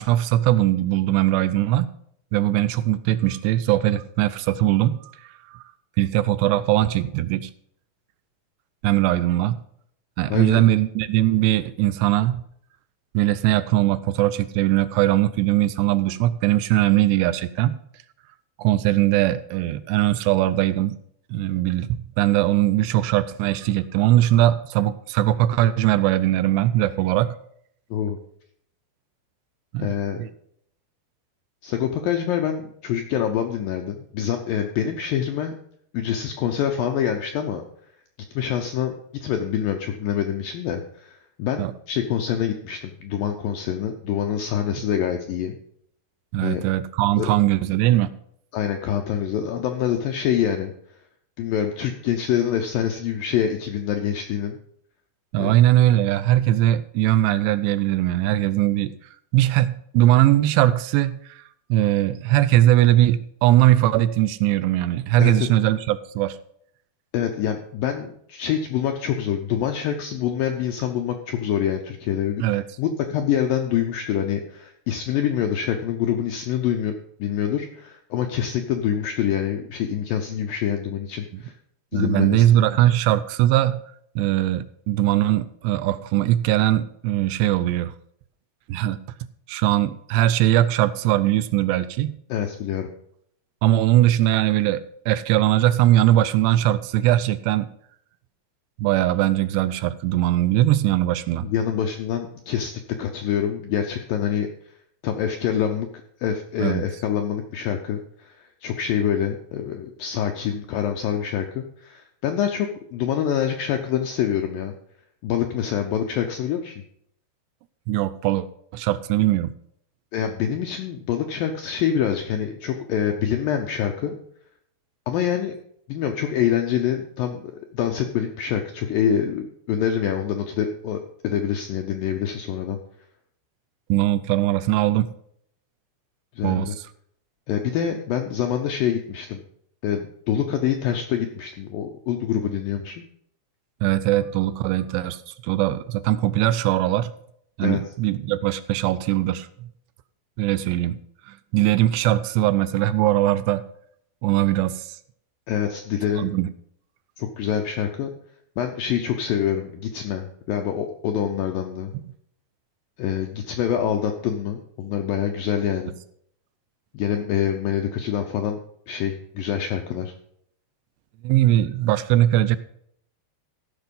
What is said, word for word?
fırsata bul- buldum Emre Aydın'la. Ve bu beni çok mutlu etmişti. Sohbet etme fırsatı buldum. Birlikte fotoğraf falan çektirdik Emre Aydın'la. Yani önceden Evet. beri dinlediğim bir insana böylesine yakın olmak, fotoğraf çektirebilmek, hayranlık duyduğum bir insanla buluşmak benim için önemliydi gerçekten. Konserinde e, en ön sıralardaydım. E, bil- ben de onun birçok şarkısına eşlik ettim. Onun dışında Sabo- Sagopa Kajmerbay'ı dinlerim ben rap olarak. O, e, Sagopa Kajmer ben çocukken ablam dinlerdi. Biz, e, benim şehrime ücretsiz konsere falan da gelmişti ama gitme şansına gitmedim. Bilmiyorum çok dinlemediğim için de. Ben Ya, şey konserine gitmiştim. Duman konserine. Duman'ın sahnesi de gayet iyi. E, evet evet, Kaan zaten, Kan Gözü değil mi? aynen Kaan Tangözel. Adamlar zaten şey yani. Bilmiyorum Türk gençlerinin efsanesi gibi bir şey iki binler gençliğinin. Ya, E, aynen öyle ya. Herkese yön verdiler diyebilirim yani. Herkesin bir bir he- Duman'ın bir şarkısı e, herkese böyle bir anlam ifade ettiğini düşünüyorum yani. Herkes evet, için evet. özel bir şarkısı var. Evet yani ben şey bulmak çok zor. Duman şarkısı bulmayan bir insan bulmak çok zor yani Türkiye'de. Bir- Evet. Mutlaka bir yerden duymuştur. Hani ismini bilmiyordur şarkının, grubun ismini duymuyor, bilmiyordur. Ama kesinlikle duymuştur yani. Şey imkansız gibi bir şey yani Duman için Yani Bendeyiz bilinmemesi. Bırakan şarkısı da e, Duman'ın e, aklıma ilk gelen e, şey oluyor. Şu an Her Şeyi Yak şarkısı var, biliyorsundur belki. Evet biliyorum. Ama onun dışında yani böyle efkarlanacaksam Yanı Başımdan şarkısı gerçekten bayağı bence güzel bir şarkı Duman'ın. Bilir misin Yanı Başımdan? Yanı başından kesinlikle katılıyorum. Gerçekten hani tam efkarlanmak, ef, e, Evet. efkarlanmalık bir şarkı. Çok şey böyle e, sakin, karamsar bir şarkı. Ben daha çok Duman'ın enerjik şarkılarını seviyorum ya. Balık mesela. Balık şarkısını biliyor musun? Yok, balık şarkısını bilmiyorum. Ya benim için Balık şarkısı şey birazcık hani çok e, bilinmeyen bir şarkı. Ama yani bilmiyorum çok eğlenceli, tam dans etmelik bir şarkı. Çok e öneririm yani onu da not ede- o- edebilirsin ya dinleyebilirsin sonradan. Bundan notlarım arasına aldım. Güzel güzel. Oğuz. E, bir de ben zamanında şeye gitmiştim. E, Dolu Kadehi Ters Tut'a gitmiştim. O, o grubu dinliyor musun? Evet evet, Dolu Kadehi Ters Tut. O da zaten popüler şu aralar. Yani Evet. bir yaklaşık beş altı yıldır. Öyle söyleyeyim. Dilerim ki şarkısı var mesela bu aralarda. Ona biraz Evet, Dilerim sardım. çok güzel bir şarkı. Ben şeyi çok seviyorum. Gitme. Galiba o, o da onlardandı. E, Gitme ve Aldattın mı? Onlar bayağı güzel yani. Gene e, melodik açıdan falan şey güzel şarkılar. Dediğim gibi başka örnek verecek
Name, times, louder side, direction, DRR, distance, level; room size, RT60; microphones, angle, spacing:
voice 1, 0.0-1.9 2.3-5.6 6.0-7.5 8.8-9.6 10.2-12.4 13.1-17.8 18.6-20.9 21.3-27.3 29.7-30.3 41.6-41.7 46.3-48.1 55.3-58.9 59.3-61.4 61.7-66.4 72.4-72.6 81.9-83.8 84.2-87.9 88.7-89.0 89.5-92.1 93.6-97.7 98.8-101.5 106.6-106.8 117.9-118.5 118.7-119.5 133.9-135.1 136.4-136.8 143.8-147.1 147.6-149.7 150.4-151.0 151.3-153.6 154.2-155.0 156.2-156.5 171.2-172.6, right 14 dB, 80° right, 14 dB, 2.7 m, -20 dB
voice 2, 10.3-10.7 27.9-28.2 29.8-30.2 31.6-35.5 35.9-37.6 38.3-38.9 39.2-45.6 46.4-46.6 47.2-47.3 48.5-50.7 51.4-54.6 55.4-55.7 65.2-65.5 67.1-76.9 77.2-81.5 81.9-82.5 92.3-92.9 101.4-104.5 105.0-105.9 106.2-114.7 115.2-116.8 120.1-124.2 125.1-125.6 125.9-132.8 136.4-136.7 137.5-139.4 139.8-143.0 147.6-147.8 155.5-156.4 157.2-158.1 158.6-161.9 163.0-165.9 166.9-168.6 168.9-170.1, left 9 dB, 80° left, 4 dB, 2.0 m, -25 dB
15.0 x 6.0 x 5.4 m, 0.68 s
omnidirectional pair, 5.1 m